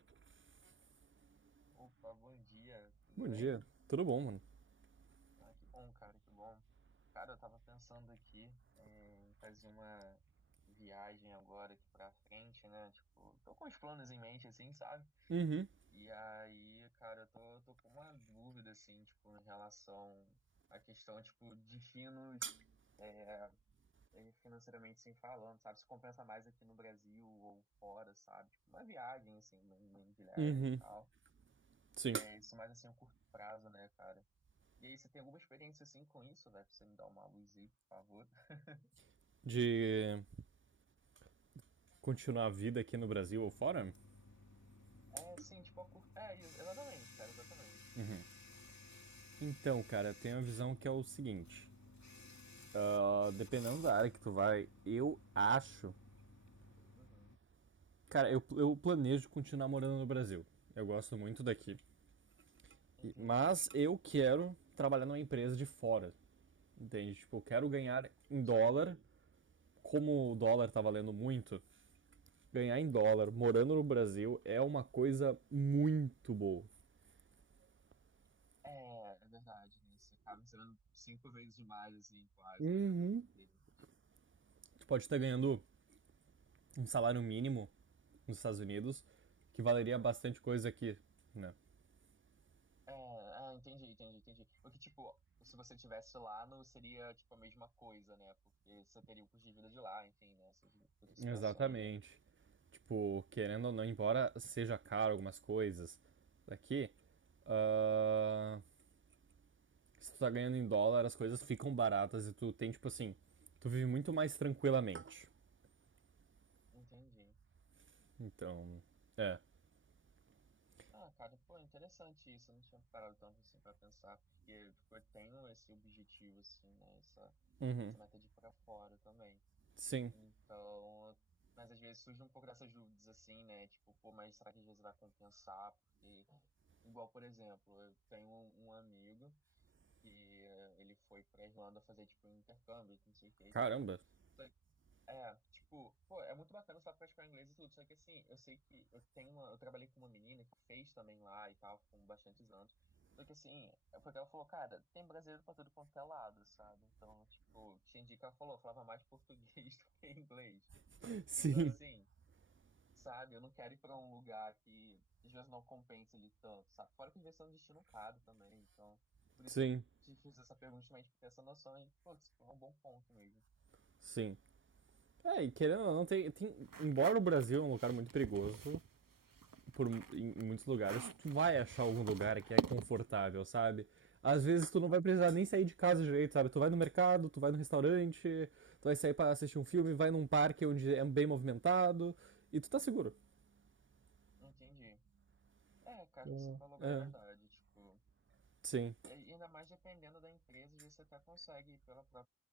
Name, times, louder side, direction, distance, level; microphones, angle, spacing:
voice 1, 1.7-3.6 5.4-6.6 7.1-10.2 10.7-15.4 15.9-20.4 20.7-22.5 23.0-23.6 24.1-31.1 32.1-34.2 34.8-38.9 45.1-47.9 56.9-57.3 63.0-63.6 67.8-68.0 68.4-68.9 78.6-83.9 92.9-98.4 98.6-101.9 116.7-117.4 120.9-124.2 124.5-127.3 127.9-129.4 130.1-131.2 131.6-135.8 136.0-136.5 136.8-139.6 140.0-143.8 144.4-144.5 145.1-152.7 153.2-160.7 161.3-162.1 163.0-169.0 169.4-169.7 170.0-173.4 184.7-185.0 194.4-195.0 195.8-198.0 199.0-202.3, equal, 10° right, 6.6 m, -57 dB
voice 2, 3.2-3.6 3.9-4.4 15.3-15.7 22.4-22.5 30.4-30.8 32.0-32.2 39.5-40.2 42.0-43.9 48.0-48.2 49.4-51.6 52.7-55.9 58.1-60.4 60.8-61.8 63.0-66.1 66.8-69.0 69.8-71.6 72.5-76.7 82.6-83.3 84.9-85.6 86.8-87.7 88.3-89.0 89.5-91.0 91.3-91.5 101.2-102.0 102.9-105.9 106.5-106.9 107.5-108.6 110.0-113.1 113.6-115.3 118.2-118.8 119.2-119.4 127.6-128.0 129.8-130.1 143.5-144.0 161.0-161.7 169.6-169.8 174.0-174.4 175.2-178.8 179.8-183.9 184.2-193.1 196.3-197.1 198.6-198.9, right 6 dB, 35° right, 0.5 m, -36 dB
sound 1, 42.9-57.4, left 2 dB, 55° left, 2.5 m, -59 dB
sound 2, 176.6-178.9 179.3-183.1, right 6 dB, 75° right, 0.7 m, -43 dB
wide cardioid pair, 45°, 34 cm